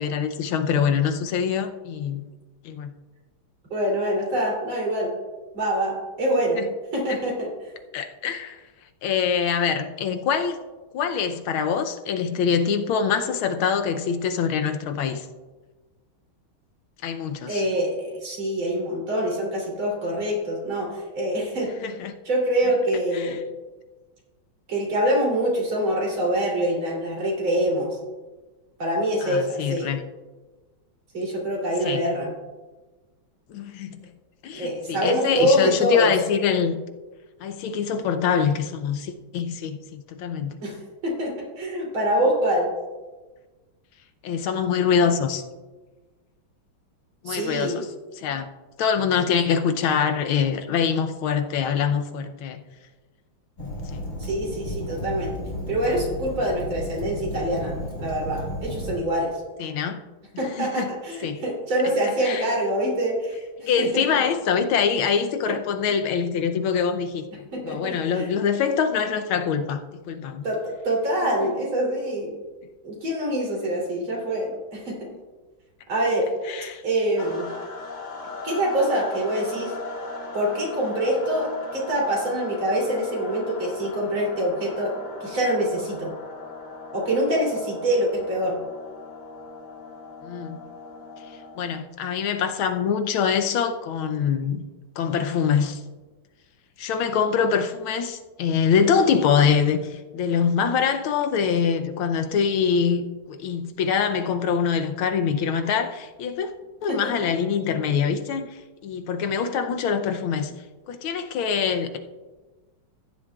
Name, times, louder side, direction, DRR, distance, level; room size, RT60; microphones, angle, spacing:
voice 1, 0.0-2.3 2.6-2.9 6.5-6.7 7.1-7.2 7.9-8.6 9.0-10.6 10.9-15.3 17.0-17.6 21.8-22.1 23.1-23.4 29.2-30.0 31.8-32.0 33.5-34.1 34.4-36.8 37.4-40.6 44.2-45.4 47.2-47.9 48.2-48.5 48.8-52.6 53.9-54.0 59.6-60.0 60.3-61.0 61.2-61.4 62.2-62.5 63.6-67.2 67.6-70.4 71.2-71.5 75.1-75.2 76.5-76.8 90.2-90.6 91.5-94.6 95.0-95.8 96.8-106.5 106.8-110.5 110.9-112.0, left 6 dB, 80° left, 7 dB, 1.6 m, -24 dB
voice 2, 3.7-5.1 5.5-6.6 6.9-7.5 17.5-21.7 22.3-23.4 24.7-28.0 28.8-29.9 31.1-32.3 34.5-36.1 40.6-40.8 41.0-42.7 47.3-47.8 54.2-55.3 55.7-59.3 60.4-64.2 67.5-68.3 70.4-70.6 70.8-72.3 72.8-75.0 75.9-76.3 76.8-77.5 78.4-79.8 80.3-84.9 85.2-86.1 86.9-88.6 106.9-107.3, right 1 dB, 75° right, -3 dB, 4.0 m, -25 dB
Fire, 53.6-59.0, left 1 dB, 35° left, 1.9 m, -33 dB
sound 1, 77.2-91.9, left 3 dB, 55° left, 2.4 m, -38 dB
15.0 x 10.5 x 2.4 m, 1.3 s
omnidirectional pair, 2.3 m